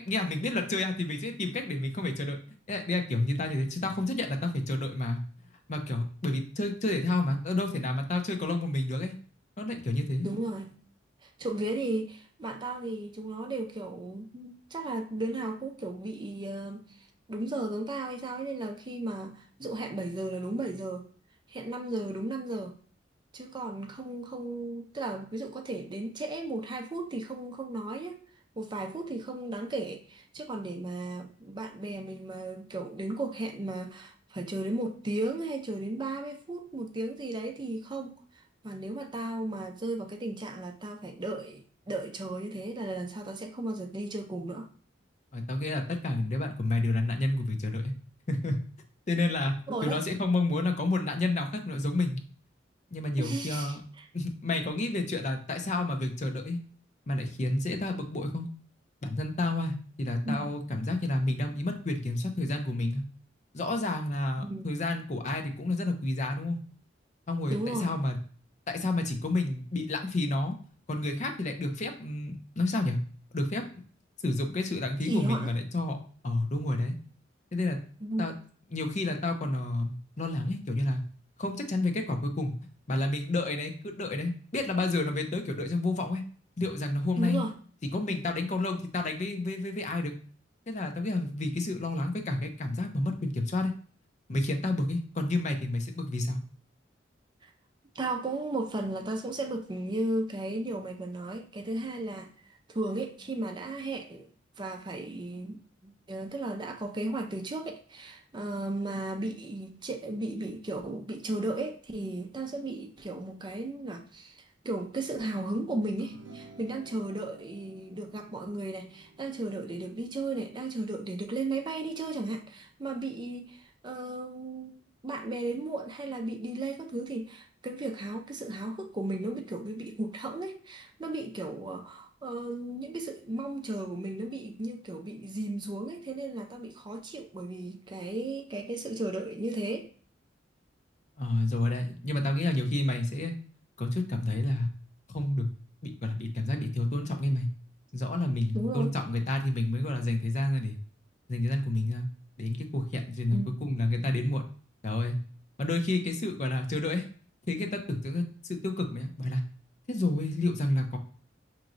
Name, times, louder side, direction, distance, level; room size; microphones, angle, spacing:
voice 1, 0.0-2.4 2.7-5.2 5.7-9.1 9.6-10.3 45.3-47.9 48.3-48.6 49.1-49.5 49.8-52.2 52.9-53.8 54.1-56.6 57.1-58.5 59.0-63.0 63.5-66.6 67.3-68.2 68.7-70.6 70.9-73.0 73.3-73.6 74.2-76.0 76.2-77.0 77.5-77.8 78.2-78.3 78.7-81.0 81.4-82.5 82.9-86.2 86.6-87.4 87.9-90.1 90.7-93.7 94.3-96.4 141.2-143.3 143.8-144.7 145.1-145.5 145.8-147.5 147.9-150.8 151.3-152.1 152.4-154.4 154.8-155.2 155.6-157.1 157.5-159.4 159.9-161.0, left 2 dB, 40° left, 0.6 m, -30 dB
voice 2, 10.2-10.7 11.2-21.1 21.5-22.7 23.3-28.2 28.6-44.7 49.7-50.0 53.2-54.0 60.2-60.5 64.4-64.7 67.5-68.0 75.0-75.5 78.0-78.3 87.2-87.5 97.9-104.3 104.6-124.8 125.0-139.9 148.5-148.9 153.3-153.5, right 2 dB, 25° right, 0.5 m, -35 dB
sound 1, 116.0-122.5, right 3 dB, 80° right, 0.6 m, -54 dB
5.8 x 3.0 x 2.5 m
head